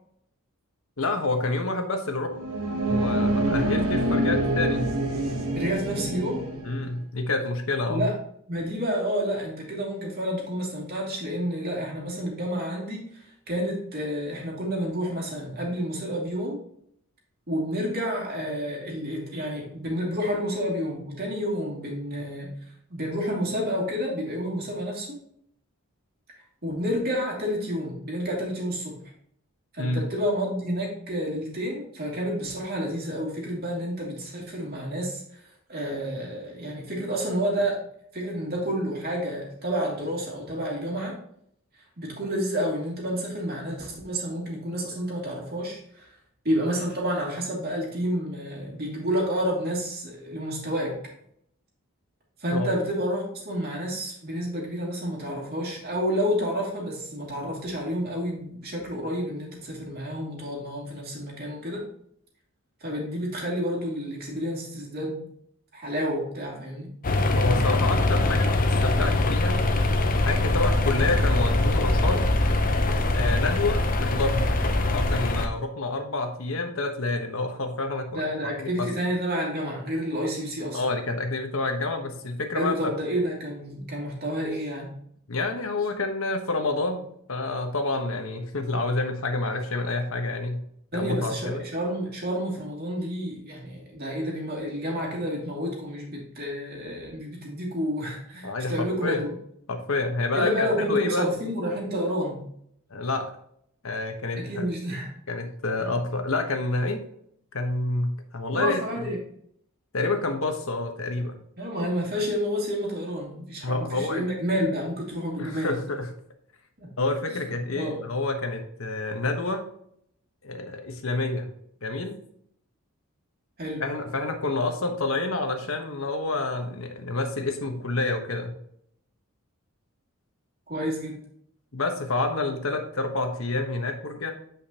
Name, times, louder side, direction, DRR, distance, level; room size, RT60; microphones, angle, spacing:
voice 1, 1.0-2.5 2.8-4.8 6.6-8.1 29.8-30.0 52.5-52.7 67.3-69.6 70.2-72.4 73.1-74.5 74.9-78.9 80.7-82.9 85.3-90.6 90.9-91.6 98.4-99.2 99.7-101.3 102.9-103.3 103.8-104.6 105.3-107.0 107.5-108.8 109.9-111.3 113.6-114.2 115.4-116.1 117.0-119.6 120.4-121.5 121.8-122.2 123.8-128.5 131.7-134.3, left 2 dB, 65° left, 5 dB, 1.2 m, -28 dB
sound 1, 2.3-6.9, right 1 dB, 80° right, 1.3 m, -26 dB
voice 2, 5.5-6.4 7.9-8.1 8.5-16.6 17.5-25.2 26.6-29.0 29.7-37.8 38.1-41.2 42.0-46.1 46.4-51.0 52.4-61.8 62.8-65.2 65.7-66.9 78.1-80.8 82.5-84.9 90.9-99.4 100.3-102.4 104.4-105.1 105.8-105.9 108.5-109.2 111.6-115.8 116.8-116.9 117.3-118.0 123.6-123.8 130.7-131.2, equal, 45° right, -2 dB, 2.6 m, -30 dB
sound 2, 67.0-75.5, left 2 dB, 40° left, 0.7 m, -23 dB
9.3 x 5.3 x 2.9 m, 0.69 s
head